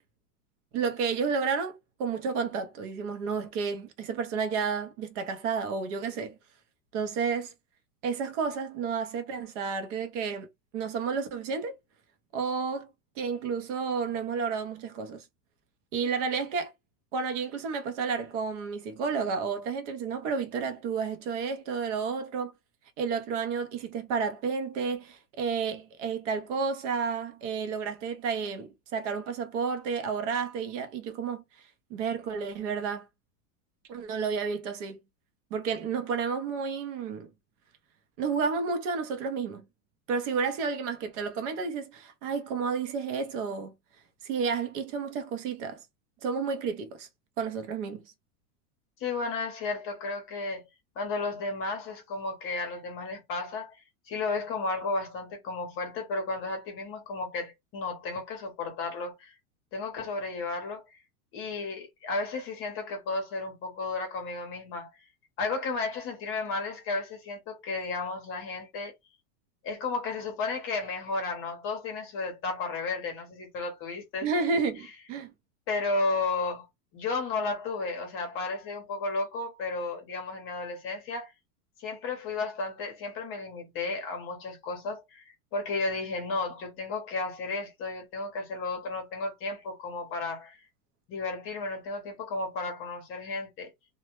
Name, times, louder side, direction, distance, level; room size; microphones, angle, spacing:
voice 1, 0.7-6.4 6.9-7.5 8.0-10.5 10.7-11.7 12.3-12.9 13.2-15.2 15.9-16.7 17.1-22.5 23.0-31.4 31.9-33.0 33.9-35.0 35.5-37.3 38.2-39.6 40.1-43.7 44.2-45.8 46.2-47.1 47.4-48.0 74.2-75.3, right 5 dB, 50° right, 0.6 m, -31 dB
voice 2, 49.0-50.6 51.0-59.3 59.7-60.8 61.3-64.9 65.4-68.9 69.6-74.3 75.7-76.7 76.9-81.3 81.8-90.6 91.1-93.7, left 3 dB, 30° left, 0.7 m, -33 dB
2.1 x 2.1 x 2.9 m
supercardioid pair, 155°, 46 cm